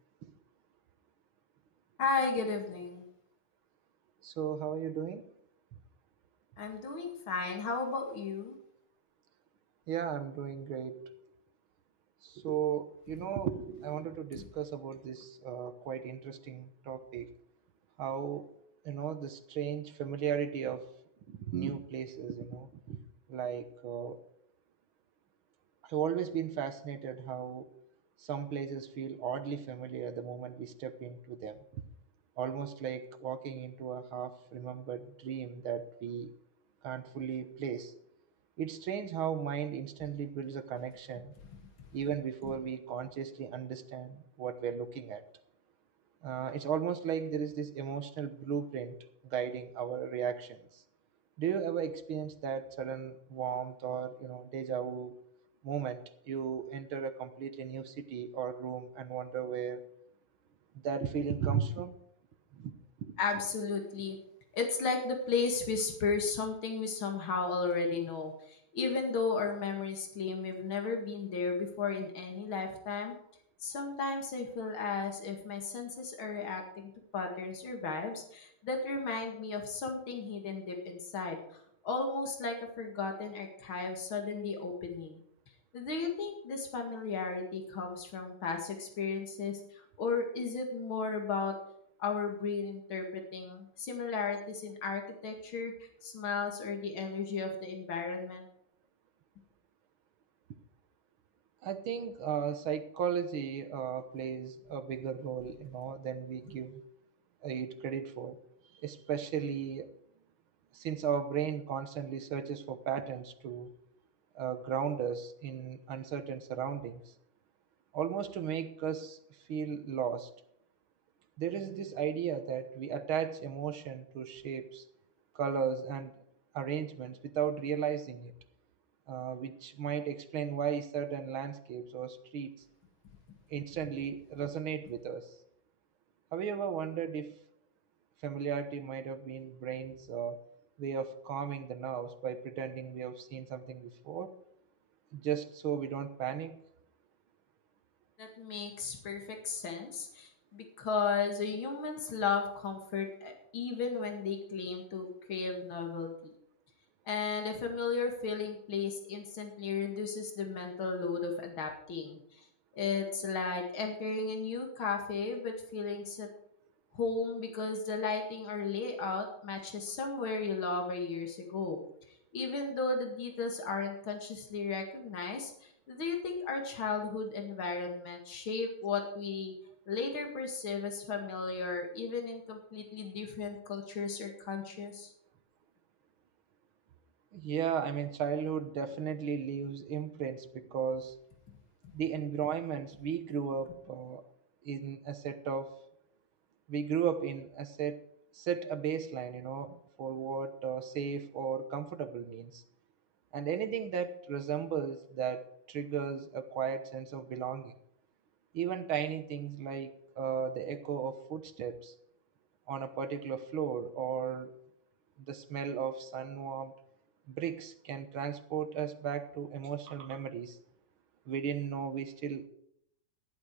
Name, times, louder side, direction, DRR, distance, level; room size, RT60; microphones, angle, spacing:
voice 1, 2.0-3.1 6.6-8.5 14.3-14.4 42.5-42.6 63.2-64.2 64.5-73.1 73.6-85.2 85.7-91.5 92.0-95.7 96.0-98.5 148.2-156.3 157.1-162.5 162.7-166.3 166.9-171.8 172.3-179.6 179.9-185.1 191.8-191.9, left 4 dB, 80° left, 3 dB, 2.9 m, -35 dB
voice 2, 4.2-5.2 9.9-11.1 12.2-17.3 18.0-18.5 18.9-20.9 21.3-23.0 23.3-24.2 25.8-27.7 28.2-31.6 32.4-36.3 36.8-37.9 38.6-41.3 41.9-45.2 46.2-48.9 49.2-50.8 51.4-55.1 55.6-59.8 60.8-62.0 62.5-62.7 63.0-63.1 101.6-106.8 107.4-108.4 108.8-109.9 110.7-113.7 114.4-117.0 117.9-119.2 119.5-120.3 121.4-124.8 125.4-126.1 126.5-128.3 129.1-132.5 133.5-135.3 136.3-137.3 138.2-140.4 140.8-144.3 145.1-146.6 187.3-191.1 191.9-194.2 194.6-195.8 196.7-198.1 198.3-202.6 203.3-207.7 208.5-211.9 212.7-214.5 215.3-216.7 217.3-220.6 221.3-222.5, right 8 dB, 90° right, 10 dB, 2.0 m, -36 dB
14.5 x 11.0 x 4.8 m, 0.71 s
omnidirectional pair, 2.2 m